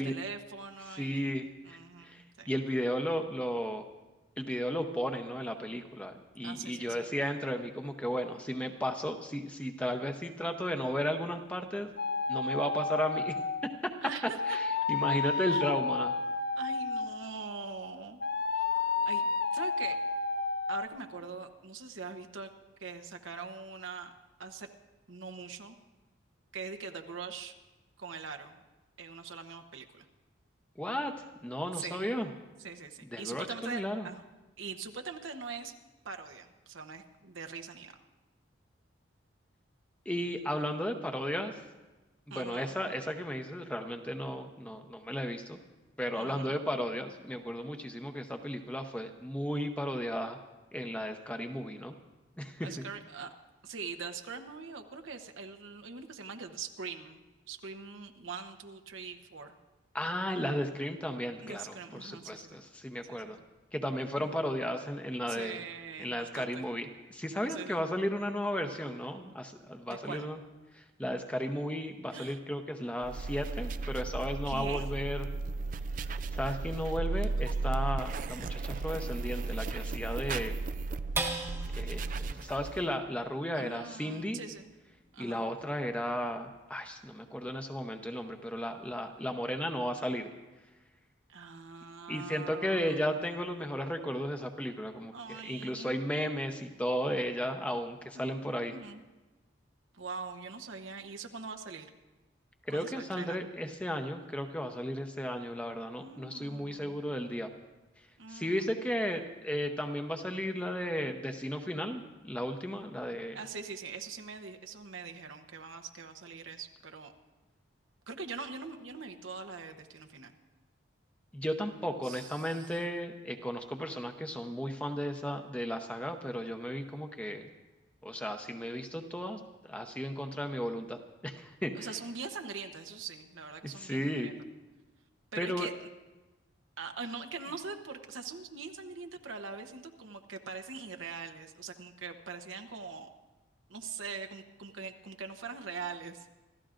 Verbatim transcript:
teléfono y... Sí, ujú, sí. y el video lo, lo, el video lo ponen, ¿no? En la película. Ah, Y, sí, y sí, yo sí. decía dentro de mí como que, bueno, si me paso, si, si tal vez si trato de no ver algunas partes, no me va a pasar a mí. Imagínate el trauma. Ay, no. Ay, ¿sabes qué? Ahora que me acuerdo, no sé si has visto que sacaron una hace no mucho, que es de que The Grudge con el aro en una sola misma película. ¿What? No, no Sí, sabía. sí, sí, sí. The Y Grudge con el supuestamente, aro. ah, y supuestamente no es parodia, o sea, no es de risa ni nada. Y hablando de parodias, bueno, Ujú. esa, esa que me dices realmente no, no, no me la he visto, pero hablando de Ujú. parodias, me acuerdo muchísimo que esta película fue muy parodiada en la de Scary Movie, ¿no? Scary, ah, sí, The Scream Movie, o creo que es el, hay uno que se llama que The Scream. Scream uno, dos, tres, cuatro. Ah, las de Scream también, The claro, Scream, por ajá, sí, sí, supuesto, eso sí me sí, sí. acuerdo. Que también fueron parodiadas en, en la de, en la Sí, de Scary bastante. Movie. Sí sabías Sí, que va a sí. salir una nueva versión, ¿no? As- Va a ¿De salir cuál? una- la de Scary Movie, va a salir creo que es la siete, pero esta vez no va a ¿Qué? volver. ¿Sabes quién no vuelve? Esta, esta muchacha afrodescendiente, la que hacía de... eh, ¿sabes que la, la rubia era Mm, sí, Cindy sí. y la Ajá. otra era... Ay, no me acuerdo en ese momento el nombre, pero la, la, la morena no va a salir. Y siento que de ella Ah. tengo los mejores recuerdos de esa película, como que incluso hay Ay. memes y todo de ella, aún que salen por ahí. Wow, yo no sabía. ¿Y eso cuándo va a salir? Creo ¿Cuándo se que va a estrenar? saldré este año, creo que va a salir este año, la verdad no, no estoy muy seguro del día. Mm, Sí viste mm. que eh, también va a salir la de Destino Final, la última, la Ah, de... sí, sí, sí. Eso sí me, di- eso me dijeron que, van a, que va a salir eso, pero creo que yo no, yo no, yo no me vi toda la de Destino Final. Yo tampoco, honestamente, eh, conozco personas que son muy fan de esa, de la saga, pero yo me vi como que, o sea, si me he visto todas, ha sido en contra de mi voluntad. O sea, son bien sangrientas, eso sí. La verdad que son bien sangrientas. Sí, Pero es pero que, ah, ah, no, que no sé por qué, o sea, son bien sangrientas, pero a la vez siento como que parecen irreales. O sea, como que parecían como, no sé, como, como que, como que no fueran reales.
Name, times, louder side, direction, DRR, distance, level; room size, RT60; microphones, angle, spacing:
voice 1, 0.0-1.4 1.6-2.5 6.4-7.1 14.0-14.6 15.5-15.6 16.6-18.2 18.5-19.2 19.5-20.0 20.7-22.5 22.8-24.1 24.4-24.7 25.1-25.8 26.5-27.5 28.0-28.6 29.0-30.1 31.7-32.0 32.6-34.3 34.6-35.7 36.0-37.9 42.3-42.8 46.1-46.5 52.6-53.3 53.6-59.6 61.4-62.6 63.1-63.4 64.1-64.3 65.3-66.7 67.4-67.8 69.9-70.3 72.1-72.4 74.5-74.9 83.5-84.7 85.1-85.4 91.3-93.2 95.1-96.0 98.1-99.0 99.9-101.9 102.7-103.4 106.0-107.0 108.2-108.7 113.3-117.1 118.1-120.3 122.0-122.8 131.7-134.3 135.3-135.9 136.8-143.1 143.7-146.3, right 5 dB, 80° right, 5 dB, 1.0 m, -43 dB
voice 2, 0.9-3.9 4.4-11.9 12.3-13.3 14.5-16.1 30.8-32.3 33.1-34.1 40.1-41.6 42.3-45.6 46.0-50.4 50.7-51.9 52.4-52.7 59.9-63.4 63.7-65.6 66.0-70.4 70.7-75.3 76.3-80.6 81.7-84.4 85.2-90.3 92.1-98.7 102.6-107.5 108.3-113.4 121.3-127.5 128.0-129.4 129.7-131.9 133.6-134.3 135.4-135.7, equal, 5° left, 5 dB, 0.7 m, -34 dB
sound 1, 12.0-13.7 14.4-17.3 18.2-20.9, left 4 dB, 50° left, 0.6 m, -31 dB
sound 2, 73.0-82.9, right 3 dB, 40° right, 0.3 m, -35 dB
sound 3, 81.1-87.8 88.3-88.4 88.8-89.3, right 2 dB, 10° right, 1.1 m, -42 dB
27.0 x 14.0 x 2.5 m, 1.1 s
head